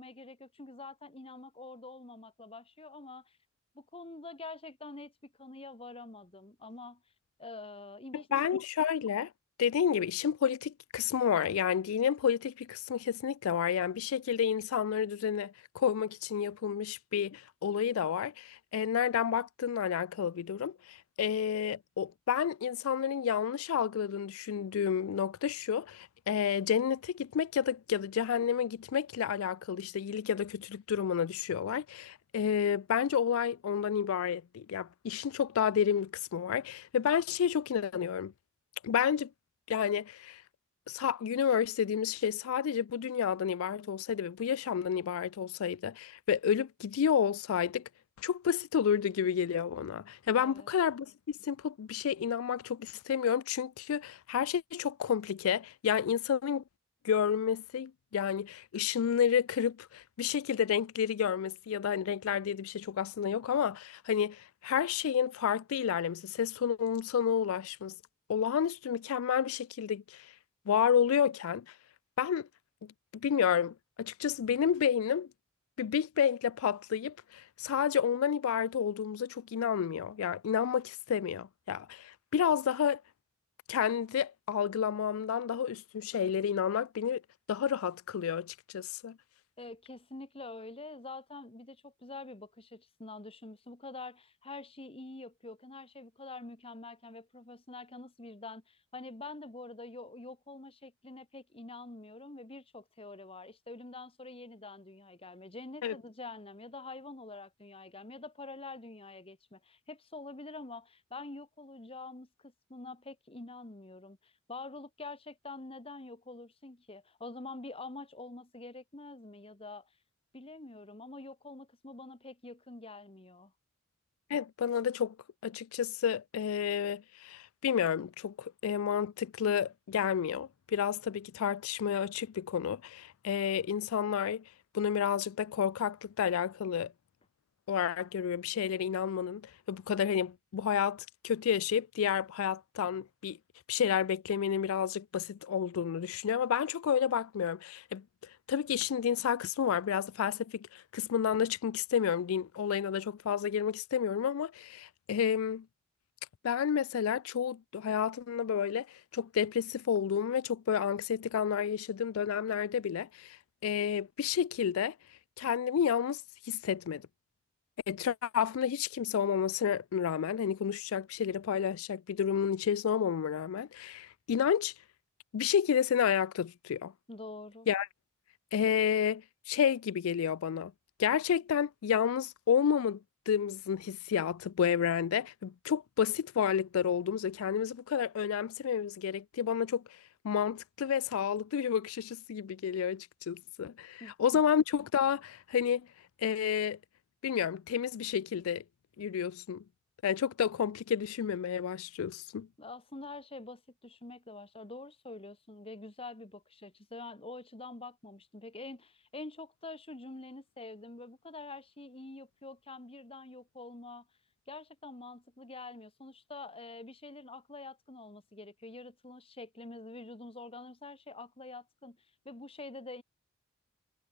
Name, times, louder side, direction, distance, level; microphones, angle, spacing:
voice 1, 0.0-3.4 3.7-7.0 7.4-8.4 50.4-50.7 89.6-119.9 120.3-123.5 177.1-177.7 194.0-194.1 202.6-214.1 214.5-222.0 222.2-223.0, left 3 dB, 25° left, 1.3 m, -46 dB
voice 2, 8.1-9.3 9.6-38.3 38.8-39.3 39.7-40.4 40.9-47.8 48.2-56.6 57.0-67.9 68.3-70.3 70.7-71.7 72.2-72.5 72.8-75.3 75.8-83.0 83.7-87.2 87.5-89.2 105.8-105.9 124.3-125.2 125.4-134.4 134.7-136.9 137.7-143.4 143.7-148.0 148.5-155.7 156.4-158.9 159.1-163.4 163.6-164.9 165.4-167.1 167.9-174.7 175.3-176.9 177.7-177.9 178.5-180.7 181.0-183.0 183.3-189.8 190.2-195.9 196.2-196.8 197.2-198.6 199.0-199.6 200.0-202.5, left 8 dB, 90° left, 0.4 m, -30 dB
head